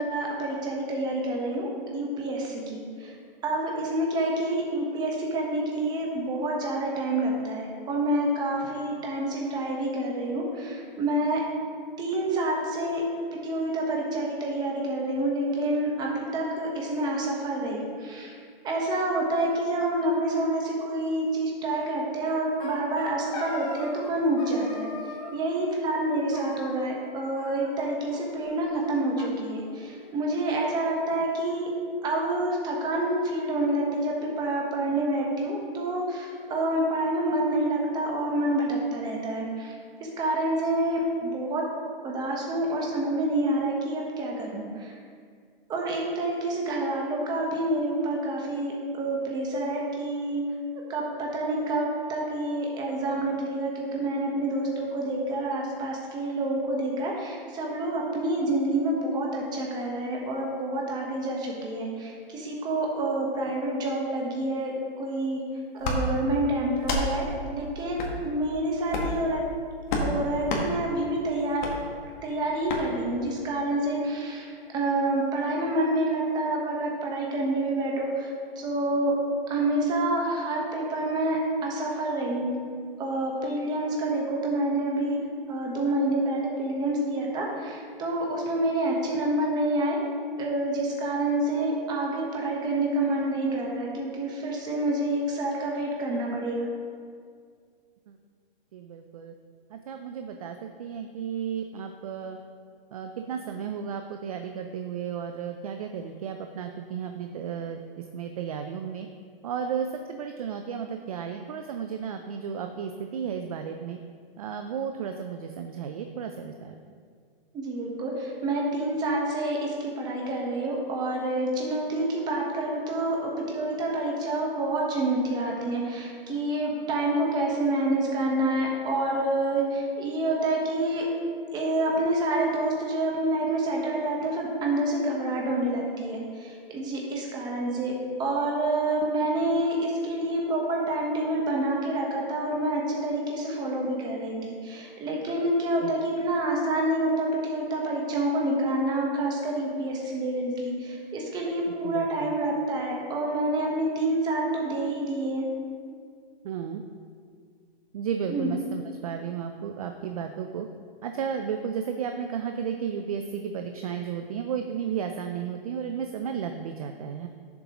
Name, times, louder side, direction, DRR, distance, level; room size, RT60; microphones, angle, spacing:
voice 1, 0.0-3.1 3.4-11.4 12.0-13.0 13.4-18.4 18.6-24.9 25.3-31.7 32.0-39.8 40.2-41.6 42.0-44.9 45.7-50.4 50.9-65.4 65.7-69.4 70.0-71.6 72.2-78.3 78.6-79.2 79.5-82.5 83.0-85.2 85.5-90.1 90.4-96.7 117.5-131.1 131.5-155.4 158.3-158.5, right 1 dB, 15° right, -1 dB, 1.1 m, -28 dB
sound 1, 22.2-24.1 24.4-25.4 26.3-27.1 27.4-28.2 28.5-28.6 28.8-28.9 29.2-30.2, left 3 dB, 15° left, 0.8 m, -40 dB
sound 2, 65.8-66.0 66.8-67.1 67.9-68.1 68.9-69.2 69.9-70.1 70.5-70.7 71.6-71.7 72.7-72.8, left 2 dB, 55° left, 1.6 m, -28 dB
voice 2, 98.7-99.3 99.7-102.4 102.9-109.1 109.4-114.0 114.4-116.8 145.8-145.9 151.8-152.3 156.4-156.8 157.9-160.7 161.0-167.3, right 7 dB, 40° right, 6 dB, 0.4 m, -33 dB
11.5 x 7.0 x 3.0 m, 2.1 s
hypercardioid pair, 155°, 29 cm